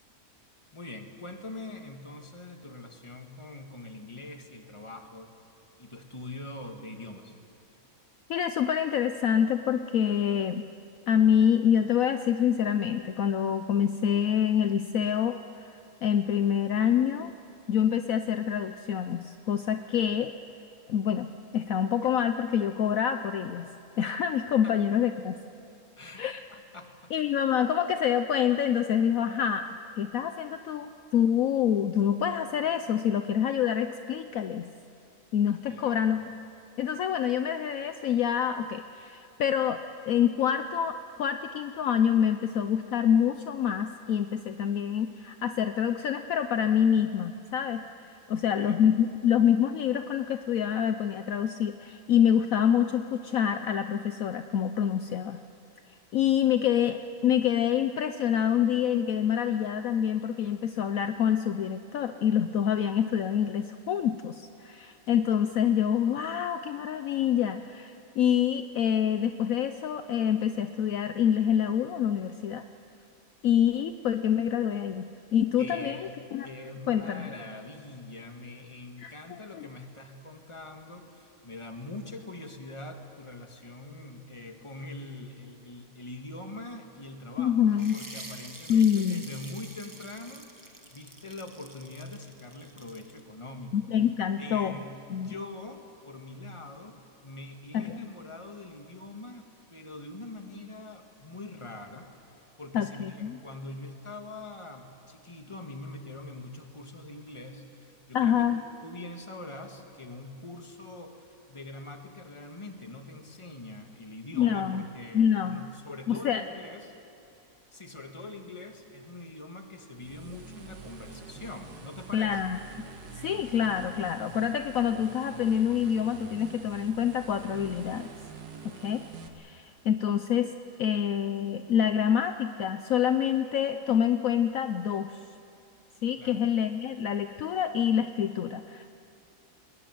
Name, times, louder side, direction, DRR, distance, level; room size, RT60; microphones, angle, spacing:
voice 1, 0.7-5.3 5.8-7.4 24.6-24.7 26.0-26.2 26.5-27.1 35.7-36.2 48.4-48.8 75.6-76.1 76.4-93.8 94.4-99.4 99.7-116.9 117.7-122.4 136.2-136.5, left 2 dB, 20° left, 5 dB, 1.7 m, -43 dB
voice 2, 8.3-10.6 11.1-15.4 16.0-17.3 17.7-20.3 20.9-21.3 21.5-23.7 24.0-25.3 26.2-26.4 27.1-34.7 35.3-36.2 36.8-47.8 48.3-55.4 56.1-72.6 73.4-75.0 75.3-76.0 76.3-76.5 76.9-77.3 79.0-79.4 87.4-88.0 88.7-89.3 93.7-94.8 95.1-95.3 97.7-98.1 102.7-103.4 108.1-108.6 114.4-114.8 115.1-115.6 116.1-116.4 122.1-122.9 123.1-128.1 128.6-129.0 129.4-130.5 130.8-135.2 136.0-138.9, left 9 dB, 65° left, 9 dB, 1.0 m, -26 dB
sound 1, 87.7-93.2, right 1 dB, 15° right, 1.3 m, -47 dB
sound 2, 119.9-129.3, right 5 dB, 85° right, 2.1 m, -46 dB
21.0 x 20.5 x 9.3 m, 2.7 s
omnidirectional pair, 1.6 m